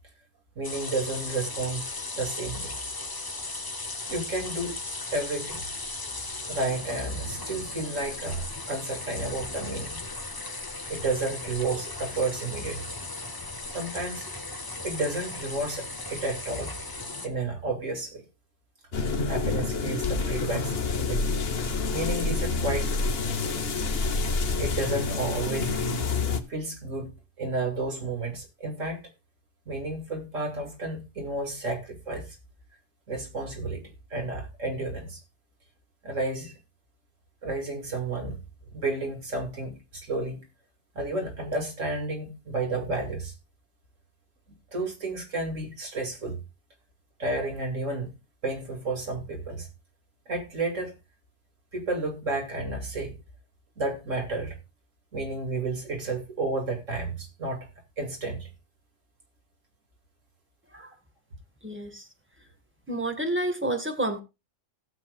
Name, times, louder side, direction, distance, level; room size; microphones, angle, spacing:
sound 1, 0.6-17.3, left 2 dB, 20° left, 0.8 m, -37 dB
voice 1, 0.6-1.8 2.2-2.7 4.1-4.8 5.1-5.7 6.5-10.0 10.9-12.9 13.7-14.3 14.8-16.8 17.2-18.2 19.3-20.8 21.1-21.4 21.8-22.9 23.5-23.7 24.6-25.8 26.5-27.1 27.4-29.1 29.7-32.4 33.1-35.2 36.0-36.5 37.4-38.4 38.7-40.5 40.9-43.3 44.7-46.4 47.2-48.1 48.4-49.7 50.3-50.9 51.7-53.1 53.8-54.6 55.1-57.7 58.0-58.5, right 2 dB, 75° right, 2.9 m, -31 dB
sound 2, 18.9-26.4, left 4 dB, 55° left, 1.2 m, -28 dB
voice 2, 61.6-62.1 62.9-64.2, right 1 dB, 10° right, 1.6 m, -29 dB
17.5 x 7.4 x 2.4 m
omnidirectional pair, 1.3 m